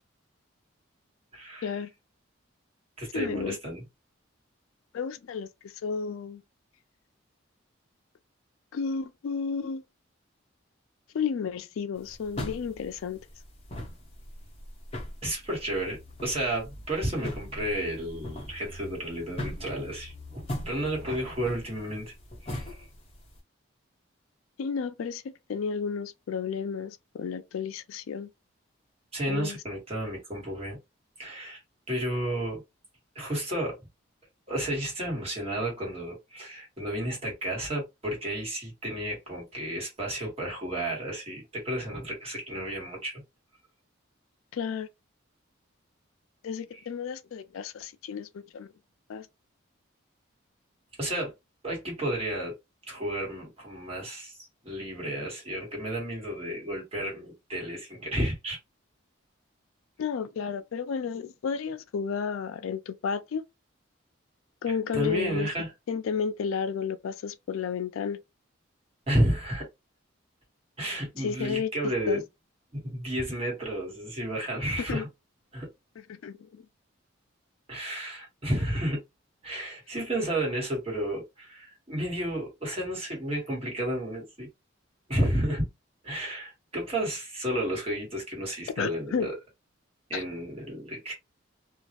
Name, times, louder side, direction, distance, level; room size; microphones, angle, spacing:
voice 1, 1.3-1.8 3.0-3.8 15.2-22.1 22.4-22.9 29.1-30.8 31.2-31.6 31.9-32.6 33.1-33.8 34.5-43.2 46.7-46.8 51.0-51.3 51.6-52.5 52.9-58.6 64.7-65.7 69.1-69.7 70.8-72.2 72.7-75.1 75.5-75.7 77.7-79.0 79.4-84.5 85.1-85.7 86.0-89.3 90.1-91.1, right 1 dB, 30° right, 1.1 m, -32 dB
voice 2, 3.1-3.6 4.9-6.4 8.7-9.8 11.1-13.2 24.6-28.3 29.3-29.6 44.5-44.9 46.4-48.7 49.1-49.3 60.0-63.4 64.6-65.5 65.9-68.2 71.2-71.7 72.1-72.2 74.9-75.0 76.0-76.6 88.8-89.3 90.1-90.2, left 6 dB, 80° left, 0.3 m, -32 dB
sound 1, 12.0-23.4, left 1 dB, 30° left, 0.7 m, -40 dB
2.2 x 2.0 x 2.8 m
head